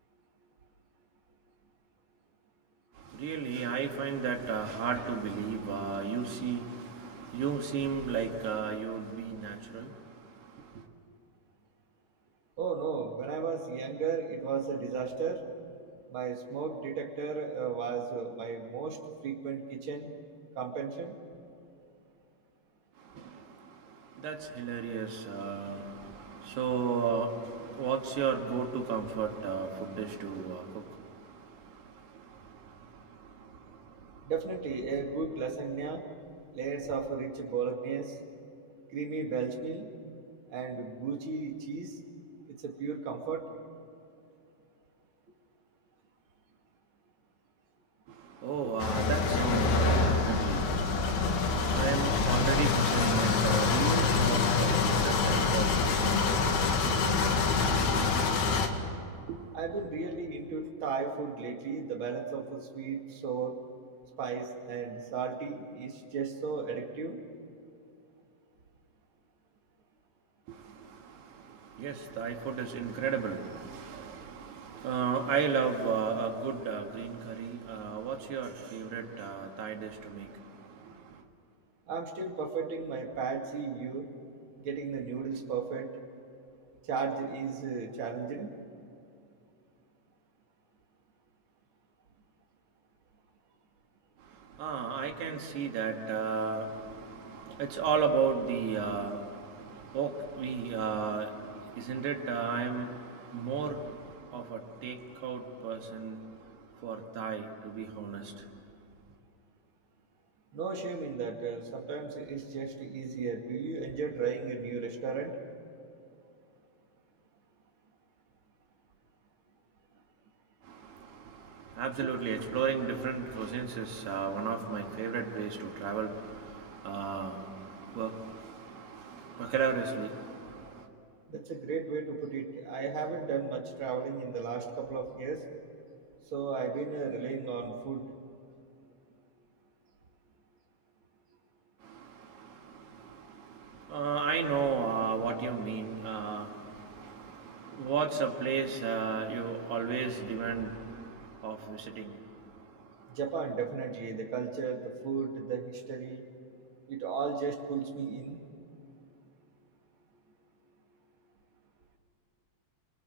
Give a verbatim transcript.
Really, I find that uh, hard to believe. Uh, you see, you seem like uh, you would be natural. Oh no, when I was younger, it was a disaster. My smoke detector uh, was uh, my most frequent kitchen companion. That's hilarious. Uh, so, uh, what's your go-to comfort uh, food dish to uh, cook? Definitely a good lasagna, layers of rich bolognese, creamy Welsh and gooey cheese. It's a pure comfort. Oh, uh, that sounds uh, I am already picturing it. Uh, do you know what uh, I've been really into Thai food lately. The balance of sweet, sour, spice, and salty is just so addictive. Yes, Thai food is incredible. Uh, I love uh, a good uh, green curry. Uh, what's your favorite uh, Thai dish to make? I'm still perfecting my patsy view, getting the noodles perfect. Charge is uh, challenging. Ah, I can see that uh, it's all about the uh, oak. We uh, isn't it? Uh, I'm more of a takeout person for Thai, to be honest. No shame in that. Uh, sometimes it's just easier. Do you enjoy trying a new restaurant? Absolutely, exploring different cuisines is uh, one of my favorite ways to travel. Uh, work vocabulary. That's a great way to put it. I haven't done much traveling in the last couple of years, so I've been uh, relying on food. Uh, I know uh, what you mean. Uh, what's a place uh, you always demand of visiting? Japan, definitely. The culture, the food, the history, it all just pulls me in.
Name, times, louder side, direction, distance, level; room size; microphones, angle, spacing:
voice 1, 2.9-10.9 23.0-34.3 48.1-59.6 70.5-81.2 94.2-108.8 120.6-130.9 141.8-153.2, right 6 dB, 90° right, 4.0 m, -35 dB
voice 2, 12.6-15.4 16.1-19.0 19.2-20.1 20.6-21.2 34.2-36.0 36.5-38.2 38.9-39.9 40.5-42.0 42.5-43.5 59.5-63.5 64.2-67.2 81.9-84.1 84.6-85.9 86.9-88.6 110.5-115.3 131.3-135.4 136.3-138.1 153.2-156.2 156.9-158.4, right 5 dB, 40° right, 2.5 m, -35 dB
sound 1, 48.8-58.7, left 4 dB, 85° left, 4.1 m, -26 dB
28.5 x 24.0 x 7.8 m
omnidirectional pair, 4.5 m